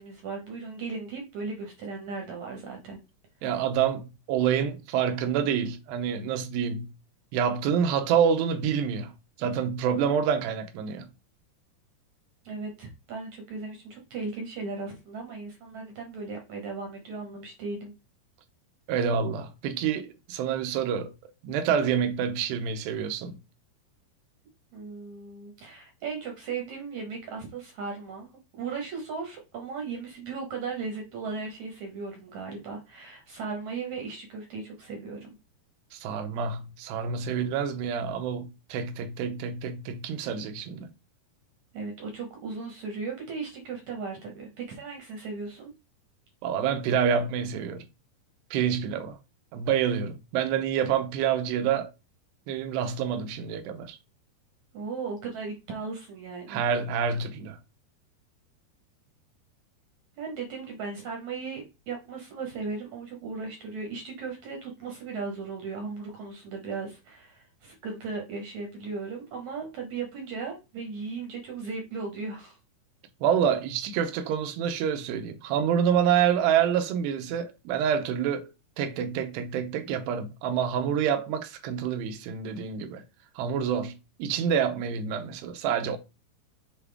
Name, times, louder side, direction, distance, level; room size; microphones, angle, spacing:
voice 1, 0.0-3.0 12.4-17.9 24.7-35.3 41.7-45.7 54.7-56.6 60.2-72.6, right 4 dB, 60° right, 2.1 m, -37 dB
voice 2, 3.4-6.9 7.3-9.1 9.4-11.1 18.9-21.1 21.4-23.4 35.9-40.9 46.4-47.9 48.5-49.2 49.5-51.9 52.5-54.0 56.5-57.6 73.2-78.5 78.8-83.0 83.4-83.9 84.2-86.0, right 8 dB, 80° right, 2.9 m, -27 dB
7.3 x 4.6 x 3.5 m
omnidirectional pair, 4.9 m